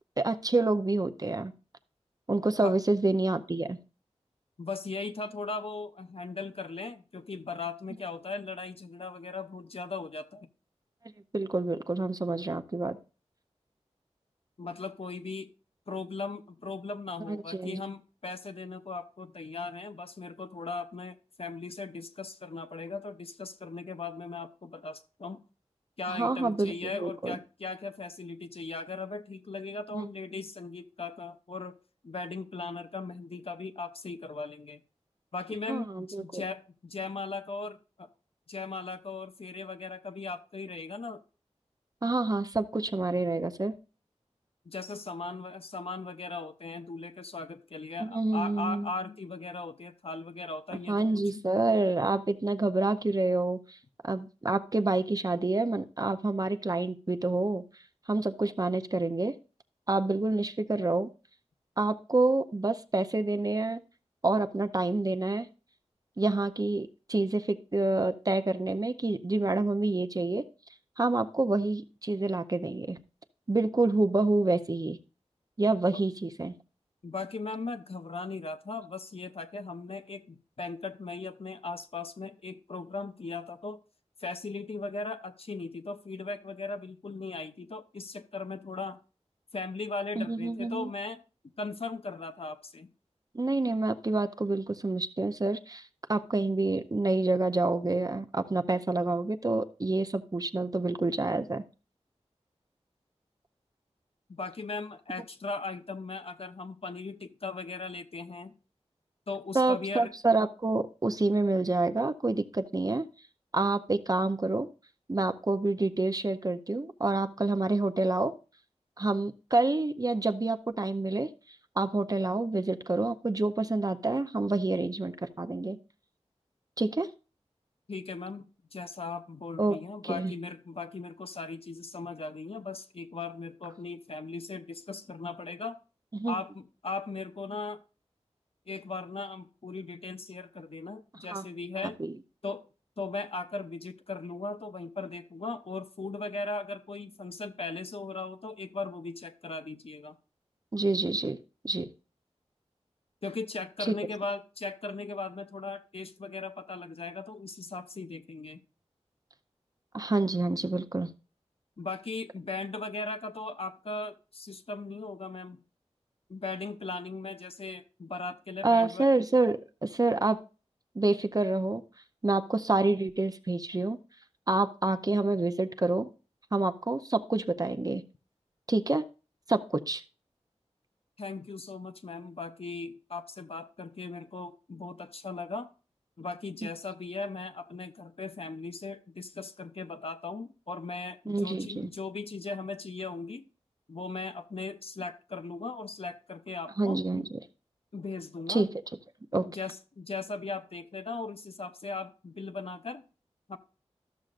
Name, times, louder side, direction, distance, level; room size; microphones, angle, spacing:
voice 1, 0.2-1.5 2.3-3.8 11.3-13.0 17.3-17.8 26.1-27.4 29.9-30.1 35.7-36.4 42.0-43.7 48.0-48.8 50.9-53.8 54.0-57.6 58.1-59.3 59.9-61.1 61.8-63.8 64.2-65.5 66.2-70.4 71.0-73.0 73.5-75.0 75.6-76.5 90.2-90.9 93.3-101.6 109.5-113.0 113.5-114.7 115.1-118.3 119.0-121.3 121.8-125.8 126.8-127.1 129.6-129.8 130.0-130.3 136.1-136.4 141.3-141.5 142.0-142.1 150.7-151.4 151.6-151.9 153.8-153.9 159.9-161.1 168.6-170.4 171.0-171.8 172.2-174.0 174.5-176.1 176.5-178.0 178.7-179.0 179.5-180.0 191.3-191.9 196.8-197.4 198.5-198.7 199.3-199.5, right 2 dB, 35° right, 0.6 m, -28 dB
voice 2, 4.6-10.5 14.6-15.5 15.9-25.4 26.0-31.8 32.0-34.8 35.3-38.1 38.5-41.2 44.7-51.5 75.9-76.0 77.0-83.8 84.2-89.0 89.5-91.2 91.6-92.9 104.3-108.5 109.3-110.1 127.9-135.8 136.3-137.8 138.7-142.0 142.4-142.6 143.0-150.2 153.2-158.6 161.8-165.6 166.3-169.1 181.2-185.7 186.2-193.5 193.9-197.2 197.9-198.7 199.5-203.0 203.5-203.6, left 3 dB, 60° left, 0.7 m, -38 dB
13.5 x 6.4 x 2.4 m
wide cardioid pair, 75°, 11 cm